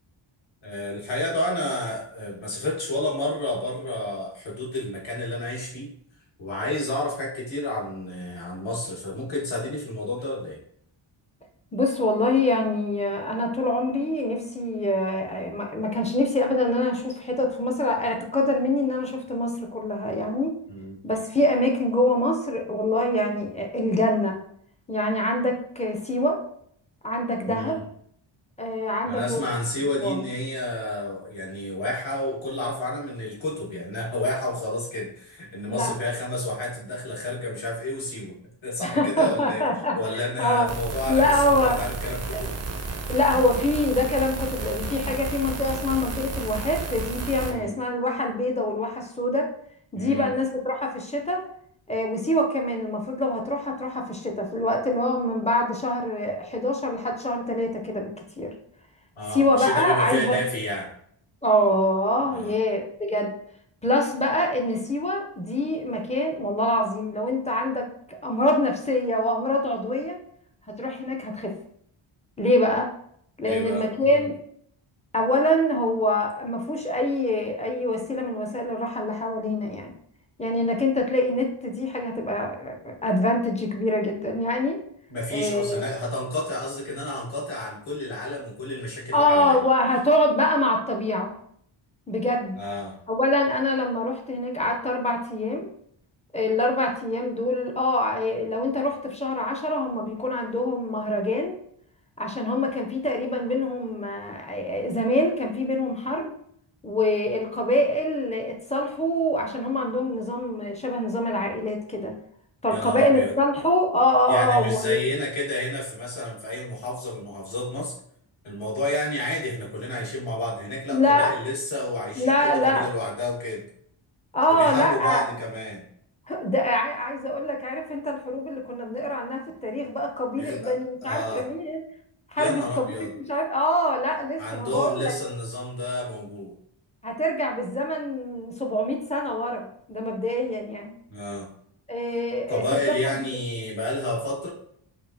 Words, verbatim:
آآ الحقيقة بقى أنا آآ ما سافرتش ولا مرّة برّه حدود المكان اللي أنا عايش فيه، وعايز أعرف حاجات كتير عن آه، عن مصر، فممكن تساعديني في الموضوع ده والّا إيه؟ بُص والله يعني أنا طول عمري نِفْسي آآ ما ما كانش نِفْسي أبدًا إن أنا أشوف حِتَت في مصر اعتقادًا منّي إن أنا شُفت مصر كُلّها يعني، إمم. بس في أماكن جوّه مصر والله يعني أ الجنة، يعني عندك سيوة، عندك دهب، إمم. آآ عندك أنا أسمع الأقصر عن سيوة دي إن وأسوان. هي يعني واحة، وكل اللي أعرفه عنها من الكتب يعني إنها واحة وخلاص كده، إن مصر لأ. فيها خمس واحات الداخلة خارجة مش عارف إيه وسيوة صح كده والّا إيه؟ والّا أنا آه. الموضوع لأ لسه هو طالع معايا بكلام كتب؟ لأ هو في ده كلام كتب، لإن في حاجة في منطقة اسمها منطقة الواحات، دي فيها م اسمها الواحة البيضا والواحة السودا، دي بقى إمم. الناس بتروحها في الشتا. آآ وسيوة كمان المفروض لو هتروحها تروحها في الشتا، في الوقت اللي هو من بعد شهر حداشر لحد شهر تلاتة كده بالكتير. آه، سيوة الشتا بقى بيبقى فيها عايزة دافي يعني. آه، آه. ياه! بجد. plus بقى إن سيوة دي مكان والله العظيم لو أنت عندك أمراض نفسية وأمراض عضوية هتروح هناك هتخف. ليه بقى؟ ليه لأن بقى؟ المكان إمم. أولًا هو ما فيهوش أي أي وسيلة من وسائل الراحة اللي حوالينا يعني، يعني إنك أنت تلاقي نت دي حاجة هتبقى advantage كبيرة جدًا يعني. ما فيش أصلًا، آآ هتنقطع قصدِك إن أنا هانقطع عن كل العالم وكل المشاكل اللي آه، حواليّا. وهتقعد بقى مع الطبيعة، بجد. آه. أولًا أنا لمّا رُحت هناك قعدت أربع أيام، الأربع أيام دول آه، لو أنت رُحت في شهر عشرة هم بيكون عندهم مهرجان، عشان هم كان في تقريبا بينهم آه، زمان كان في بينهم حرب، والقبائل اتصالحوا عشان هم عندهم نظام شبه نظام العائلات كده، يا نهار فالقبائل أبيض! اتصالحوا اه اه يعني اه مش و- زينا كده هنا في مثلًا في أي محافظة من محافظات مصر، الموضوع يعني عادي إحنا كلنا عايشين مع بعض، هناك لأ لا قبائل لسه وعايشين لا كل قبيلة لا لوحدها وكده، اه وبيحاربوا لا. بعض كمان. ده ع- عايزه اقول لك، عارف انت الحروب اللي كنا بنقرا عنها في التاريخ بقى، قبيله بني مش عارفه آه، مين يا حاربت نهار قبيله أبيض! مش عارف، اه لا لسه ما عندهم بقول لسه لك. النظام ده موجود. هترجع بالزمن سبعمية سنه ورا ده مبدئيا يعني. آه، آه، قبائل هي يعني بقى لها فترة؟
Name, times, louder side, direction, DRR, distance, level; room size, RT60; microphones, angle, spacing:
voice 1, 0.6-5.9 6.4-10.6 20.7-21.0 27.5-27.8 29.1-38.3 38.6-39.6 39.9-41.3 41.6-42.6 44.9-45.2 47.4-47.7 49.9-50.3 59.2-60.9 62.3-62.5 73.4-74.3 85.1-89.6 92.5-92.9 112.7-113.3 114.3-117.9 118.4-123.6 124.5-125.8 130.4-130.7 131.0-131.5 132.4-133.1 134.4-136.5 141.1-141.5 142.5-144.5, left 1 dB, 70° left, -4 dB, 1.5 m, -30 dB
voice 2, 11.7-20.6 21.0-24.4 24.9-26.4 27.0-27.8 28.6-29.4 30.0-30.3 35.7-35.9 38.8-40.7 41.1-41.8 42.3-42.4 43.1-49.5 49.9-51.5 51.9-58.5 59.3-60.4 61.4-63.3 63.8-70.2 70.8-71.5 72.4-72.9 73.4-74.3 75.1-79.9 80.4-84.8 85.3-85.8 89.1-91.4 92.1-92.6 93.1-95.7 96.3-101.6 102.2-106.3 106.8-112.1 112.6-115.0 120.9-121.3 122.2-122.9 124.3-125.2 126.3-131.8 132.3-135.1 137.0-140.9 141.9-143.3, left 1 dB, 15° left, 2 dB, 0.5 m, -25 dB
sound 1, 40.7-47.5, right 4 dB, 35° right, 0.5 m, -32 dB
5.2 x 2.4 x 2.7 m, 0.66 s
wide cardioid pair, 125°, 49 cm